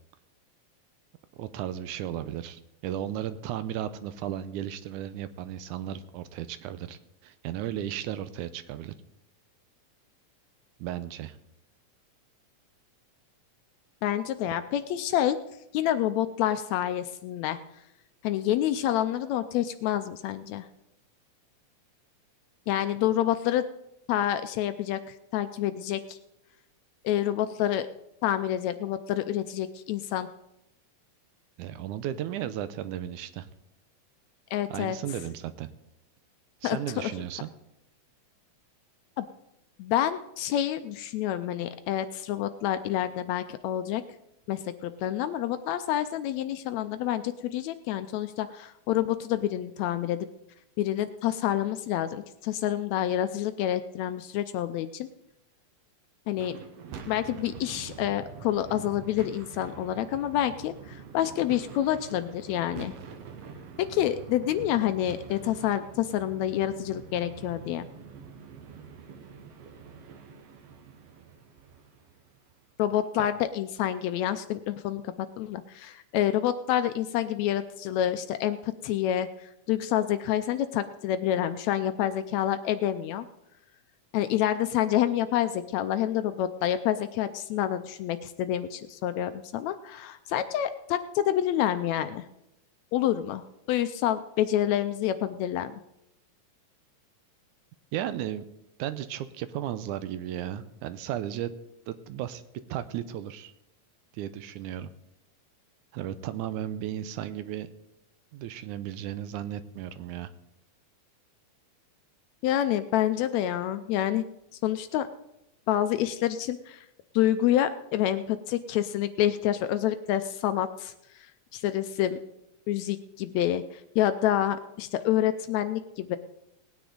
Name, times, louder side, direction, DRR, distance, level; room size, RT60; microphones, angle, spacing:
voice 1, 1.3-8.9 10.8-11.4 31.6-33.5 34.7-35.7 36.6-37.5 68.7-68.9 73.2-73.3 97.9-98.4 98.8-101.5 101.9-102.4 102.7-103.5 104.1-104.9 105.9-107.7 108.3-110.3, right 11 dB, 85° right, 12 dB, 2.1 m, -35 dB
voice 2, 14.0-15.4 15.7-17.6 18.2-20.7 22.7-23.6 24.1-26.2 27.0-27.9 28.2-30.3 34.5-35.0 36.6-37.1 39.2-39.3 39.8-44.0 44.5-50.3 50.8-55.1 56.3-56.6 57.1-62.9 63.8-67.9 72.8-83.3 84.1-92.3 92.9-95.7 112.4-114.2 114.6-115.1 115.7-116.8 117.1-121.3 121.5-122.2 122.7-126.2, left 11 dB, 80° left, 10 dB, 1.7 m, -28 dB
sound 1, 56.3-72.7, right 6 dB, 65° right, 2.0 m, -46 dB
19.0 x 9.5 x 3.8 m, 0.86 s
omnidirectional pair, 3.5 m